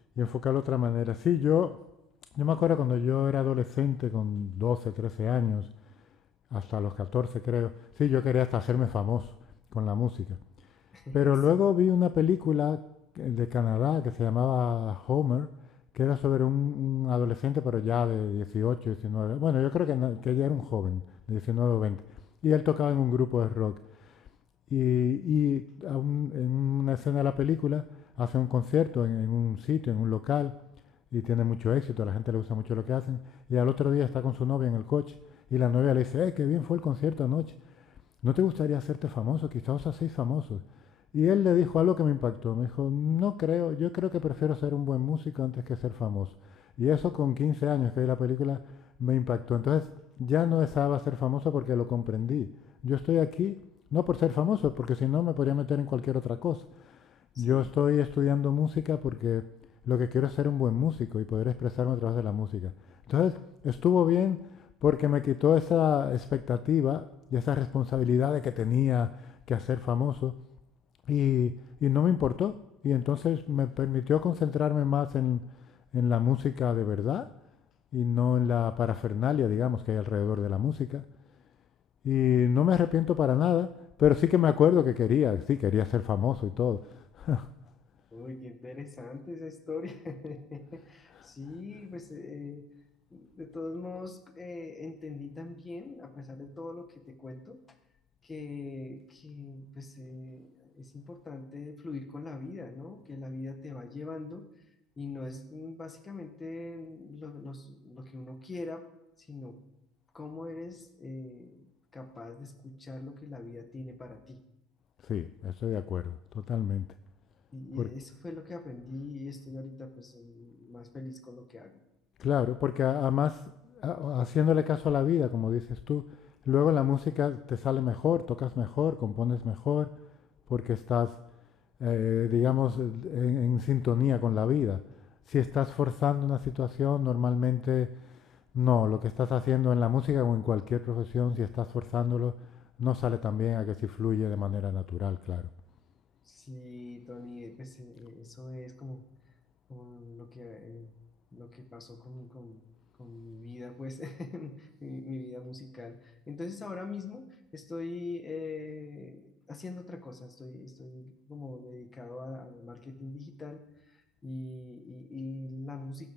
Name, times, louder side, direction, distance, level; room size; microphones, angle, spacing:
voice 1, 0.2-1.8 2.3-5.7 6.5-9.3 9.7-10.4 11.1-12.8 13.2-15.5 15.9-21.0 21.3-22.0 22.4-24.2 24.7-27.9 28.2-30.6 31.1-35.2 35.5-37.5 38.2-40.6 41.1-48.7 49.0-52.5 52.8-53.6 53.9-57.0 57.4-59.5 59.9-62.7 63.1-70.4 71.1-72.6 72.8-75.4 75.9-77.3 77.9-81.0 82.0-83.7 84.0-87.5 115.0-116.9 117.8-117.9 122.2-123.5 123.8-126.1 126.5-129.9 130.5-131.2 131.8-134.8 135.3-138.1 138.5-142.3 142.8-145.4, left 9 dB, 45° left, 0.3 m, -27 dB
voice 2, 10.9-11.6 57.3-57.7 88.1-92.7 93.1-97.8 98.2-104.5 105.0-108.8 109.2-109.6 110.1-114.4 117.5-121.8 146.2-149.0 149.7-150.9 151.3-152.6 153.0-166.1, left 3 dB, 25° left, 1.4 m, -42 dB
16.0 x 6.8 x 3.6 m
hypercardioid pair, 75°, 0 cm